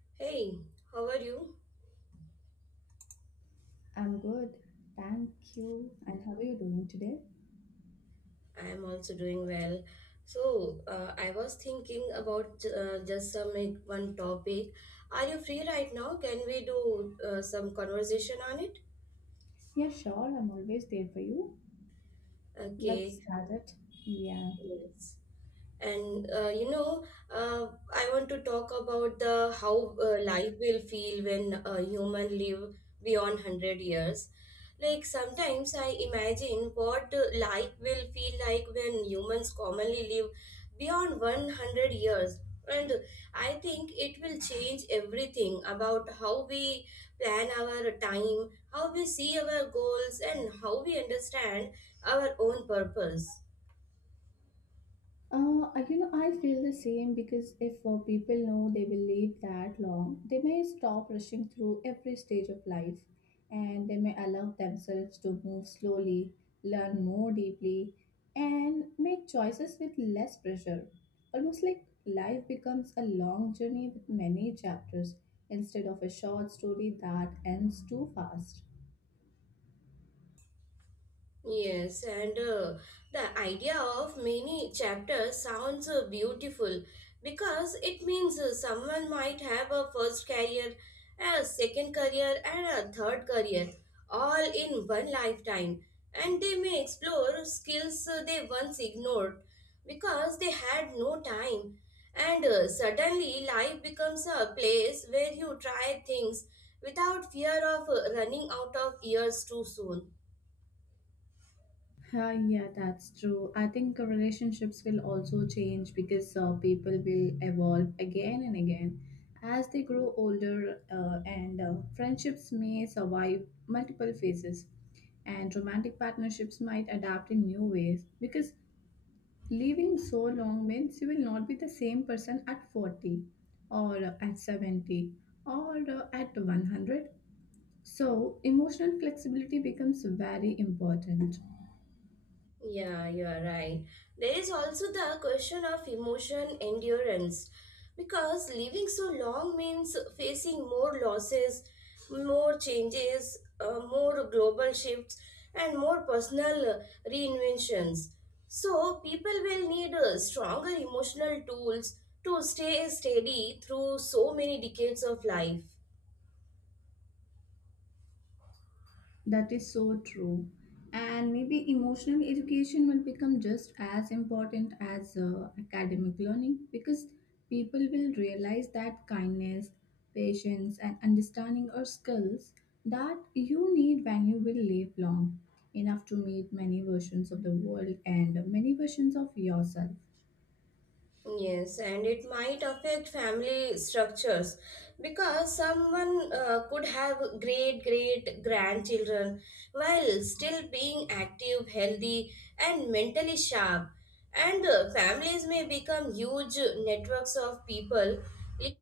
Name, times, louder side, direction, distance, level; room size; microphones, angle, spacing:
voice 1, 0.2-0.6 0.9-1.5 2.1-2.2 8.6-10.0 10.3-18.7 22.6-23.2 24.6-24.9 25.8-32.7 33.0-34.2 34.5-42.3 42.7-53.3 81.4-93.8 94.1-95.8 96.1-99.4 99.9-101.7 102.1-106.4 106.8-110.1 142.6-158.1 158.5-161.9 162.2-165.6 191.2-203.9 204.3-208.7, right 1 dB, 10° right, 0.9 m, -33 dB
voice 2, 4.0-4.6 5.0-7.2 19.8-21.5 22.8-23.0 23.3-23.6 24.0-24.6 55.3-63.0 63.5-66.3 66.6-67.9 68.4-70.9 71.3-75.1 75.5-78.4 112.1-124.6 125.3-128.5 129.5-133.3 133.7-135.1 135.5-137.1 137.9-141.7 169.3-170.5 170.9-177.1 177.5-179.7 180.2-182.4 182.8-185.4 185.7-190.0, left 5 dB, 50° left, 0.3 m, -33 dB
3.1 x 2.4 x 3.0 m
head